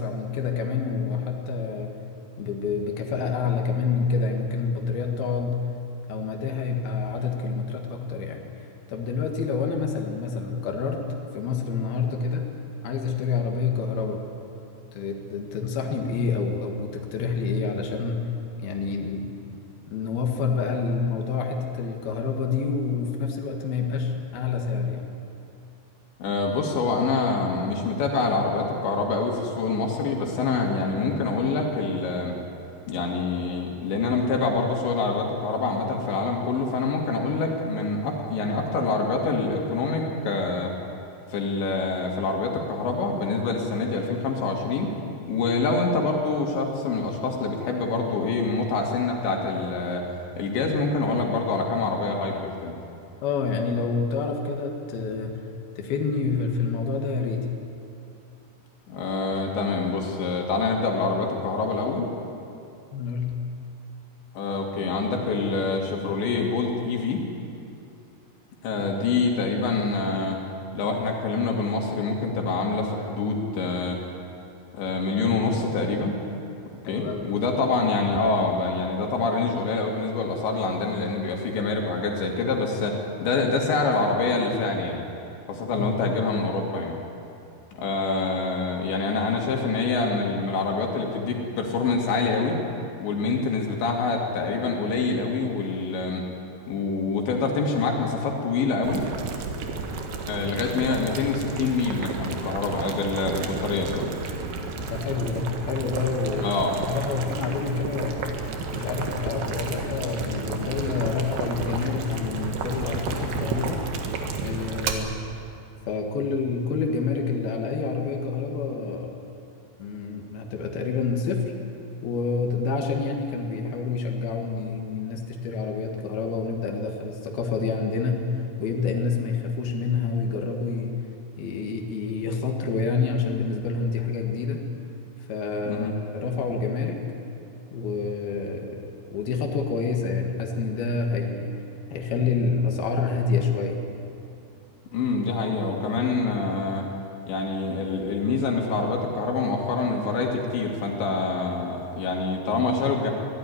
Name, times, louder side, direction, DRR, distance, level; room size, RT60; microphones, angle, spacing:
voice 1, 0.0-2.0 2.4-5.6 6.1-8.4 8.9-11.0 11.3-12.5 12.8-14.2 14.9-18.2 18.6-19.3 19.9-25.0 53.2-55.4 55.8-57.6 62.9-63.4 76.9-77.3 85.7-85.9 104.8-106.6 106.9-108.2 108.7-113.8 114.4-115.1 115.9-119.1 119.8-121.4 122.0-128.3 128.6-130.9 131.4-134.7 135.3-137.0 137.7-138.8 139.1-141.5 141.9-143.8, left 5 dB, 65° left, 1 dB, 3.5 m, -28 dB
voice 2, 26.2-32.3 32.9-40.7 41.3-44.9 45.3-50.0 50.4-52.7 58.9-62.1 64.3-67.2 68.6-70.4 70.8-74.0 74.7-76.2 76.8-85.0 85.5-87.0 87.7-92.6 93.0-96.2 96.7-99.0 100.3-104.1 106.4-106.7 135.7-135.9 144.9-146.9 147.3-153.1, left 3 dB, 90° left, 1 dB, 4.8 m, -26 dB
Boiling, 98.8-114.9, right 4 dB, 70° right, 3.5 m, -32 dB
Bass guitar, 142.1-145.6, right 3 dB, 20° right, 6.2 m, -48 dB
23.5 x 15.5 x 10.0 m, 2.6 s
omnidirectional pair, 5.0 m